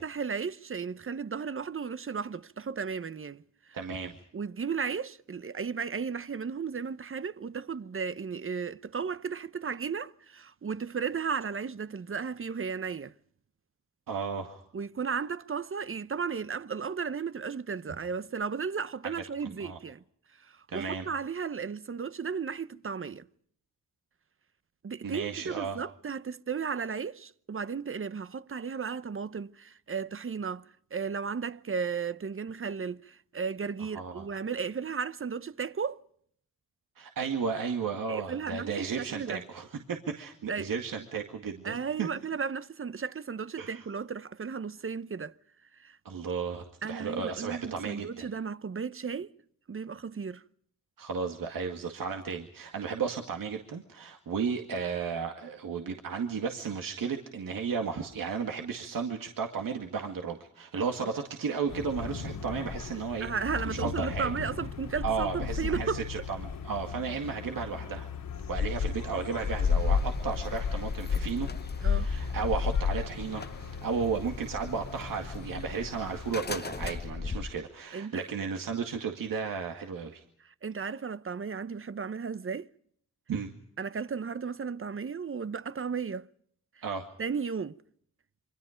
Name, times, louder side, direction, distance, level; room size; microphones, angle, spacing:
voice 1, 0.0-3.5 4.3-13.1 14.7-20.0 20.4-23.2 24.8-36.0 38.1-39.4 40.5-40.7 41.6-45.3 45.8-46.0 46.8-49.3 49.7-50.4 61.0-61.1 63.2-66.0 71.8-72.1 77.9-78.2 80.6-82.7 83.8-86.3 87.2-87.8, right 6 dB, 40° right, 0.8 m, -34 dB
voice 2, 3.7-4.2 14.1-14.6 19.4-19.8 20.7-21.1 25.0-25.8 33.8-34.3 37.0-42.1 43.6-43.8 46.0-48.3 51.0-63.3 63.7-64.3 65.0-68.1 68.5-71.5 71.8-80.2 83.3-83.5 86.8-87.1, right 5 dB, 80° right, 2.1 m, -34 dB
sound 1, 61.7-76.4, left 6 dB, 90° left, 2.9 m, -33 dB
sound 2, 69.4-77.5, left 4 dB, 30° left, 0.9 m, -42 dB
27.5 x 24.0 x 5.1 m
cardioid pair, 75°, 33 cm